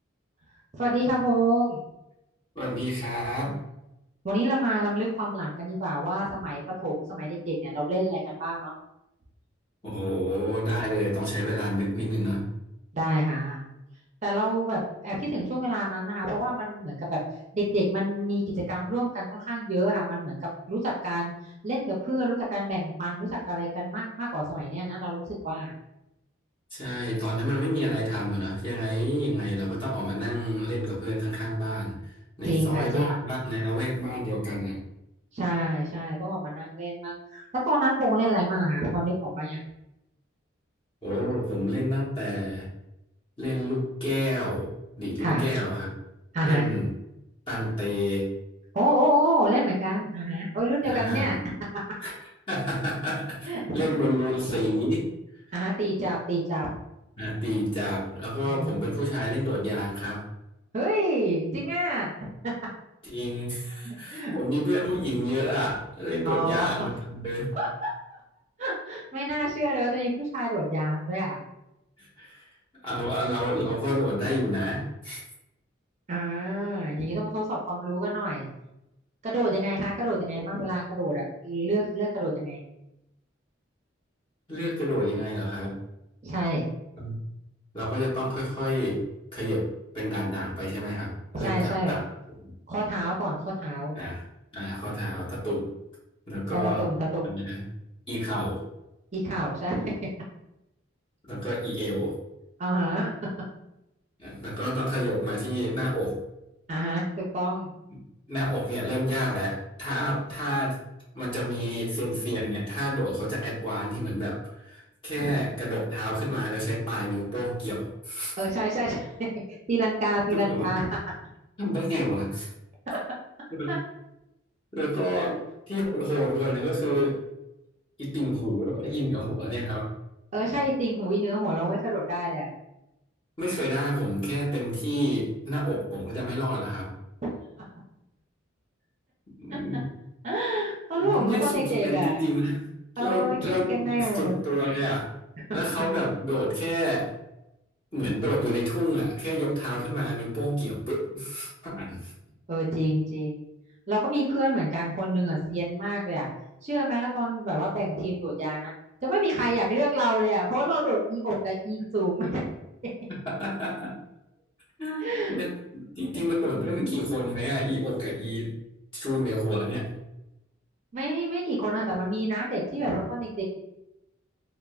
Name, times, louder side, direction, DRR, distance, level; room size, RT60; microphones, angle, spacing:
voice 1, 0.7-1.8 4.2-8.7 12.9-13.7 14.2-17.2 17.5-18.4 18.7-20.4 20.7-21.3 21.6-25.7 32.4-33.1 35.3-39.6 45.2-45.4 46.3-46.7 48.7-51.4 53.4-54.0 55.5-56.7 58.4-58.7 60.7-62.1 63.8-64.3 64.9-65.0 66.2-66.7 67.6-67.9 68.6-71.4 76.1-78.5 79.2-82.6 86.2-86.6 91.3-92.0 92.7-93.9 96.5-97.3 99.1-99.9 102.6-103.1 106.7-107.7 115.2-115.4 118.4-119.1 119.5-121.0 123.7-123.8 125.2-125.3 130.3-132.5 140.2-142.2 143.0-144.4 152.5-153.4 153.9-156.3 156.6-158.7 159.0-162.4 165.0-165.4 170.9-173.4, right 1 dB, 35° right, -3 dB, 0.5 m, -28 dB
voice 2, 2.5-3.6 9.8-12.5 26.7-32.0 32.4-34.8 41.0-42.7 43.4-44.7 45.0-45.9 46.4-46.9 47.5-48.3 50.8-51.4 52.0-52.2 52.5-55.1 57.2-60.2 63.0-67.6 72.0-72.4 72.8-75.2 84.5-85.8 87.0-87.1 87.7-89.0 89.3-89.7 89.9-92.0 93.9-94.2 94.5-95.7 96.3-96.8 97.2-97.6 98.1-98.6 101.2-102.2 104.2-106.2 107.9-108.0 108.3-110.8 111.1-118.3 120.3-120.7 121.6-122.5 123.6-123.8 124.7-125.4 125.7-127.2 128.0-129.9 133.4-136.9 139.4-139.8 141.0-142.7 143.0-145.1 145.5-147.1 147.9-152.1 163.1-164.0 164.8-168.6 168.9-170.0, equal, 25° left, -7 dB, 0.9 m, -29 dB
3.2 x 2.0 x 2.3 m, 0.86 s
head